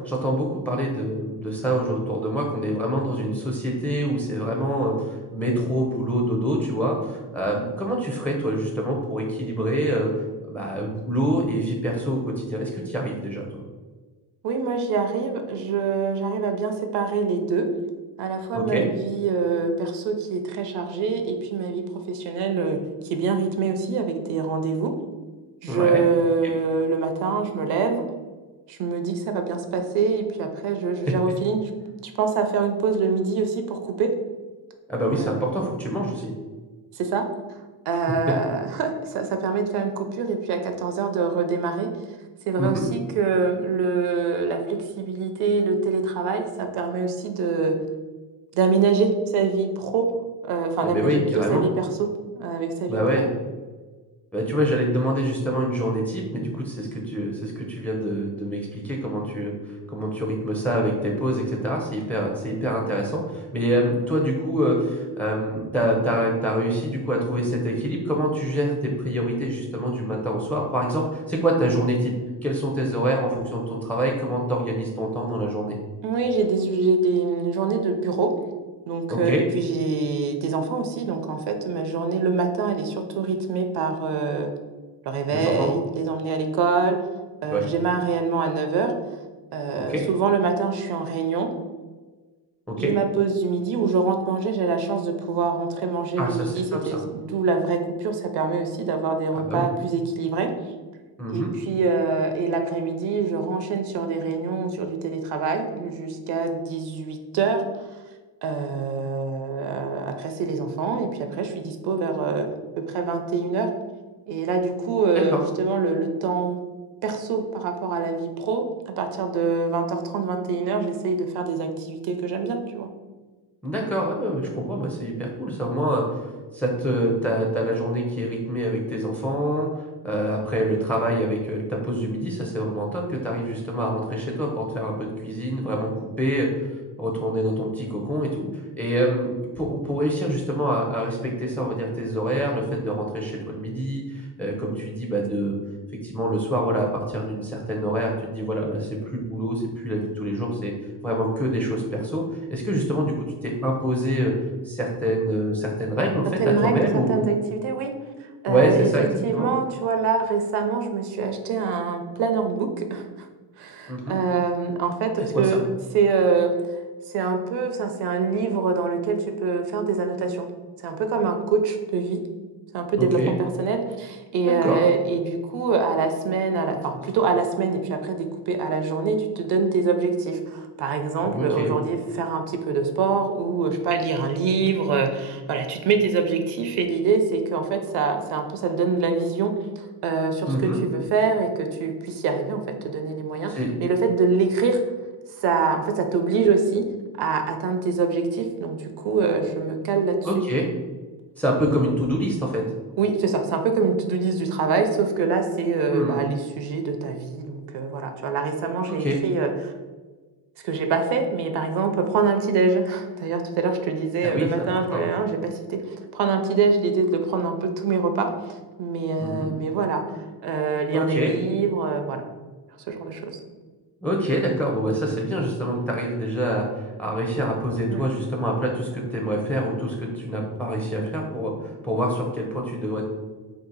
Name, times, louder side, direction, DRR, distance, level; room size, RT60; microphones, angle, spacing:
voice 1, 0.1-10.1 10.5-13.6 18.5-18.9 25.7-26.0 26.4-26.5 31.1-31.2 34.9-36.3 38.3-38.4 42.6-42.8 50.8-51.7 52.9-53.3 54.3-59.5 59.9-72.1 72.4-75.8 79.1-79.4 85.3-85.7 87.4-87.7 89.8-90.0 92.7-92.9 96.2-97.0 99.3-99.7 101.2-101.5 115.3-115.4 123.6-126.0 126.5-135.9 136.2-136.7 137.0-138.5 138.8-145.5 146.0-150.7 151.0-152.2 152.5-154.3 154.6-157.2 158.5-159.5 163.9-164.2 165.3-165.6 173.0-173.3 174.5-174.8 176.9-177.0 181.2-181.7 190.5-190.8 193.5-193.7 200.2-200.7 201.4-202.6 205.9-206.2 209.0-209.2 214.2-215.0 219.2-219.5 220.9-221.3 224.0-231.5 231.8-233.0, right 1 dB, 5° left, -1 dB, 0.5 m, -25 dB
voice 2, 14.4-17.7 18.2-24.9 25.6-28.1 28.7-34.1 35.1-35.3 36.9-37.3 37.9-41.9 42.5-47.8 48.5-50.1 50.4-53.3 76.0-78.4 78.9-84.5 85.0-87.1 87.4-88.9 89.5-91.5 92.8-100.5 101.3-107.6 108.4-113.7 114.3-116.6 117.0-122.9 156.4-158.0 158.4-163.1 163.6-165.6 165.9-166.8 167.1-170.5 170.8-172.2 172.7-194.8 195.4-196.9 197.2-200.3 203.0-209.7 210.6-218.3 218.8-222.3 222.9-223.4 227.9-228.1, right 5 dB, 65° right, 6 dB, 0.5 m, -24 dB
2.8 x 2.4 x 3.8 m, 1.3 s
cardioid pair, 125°, 44 cm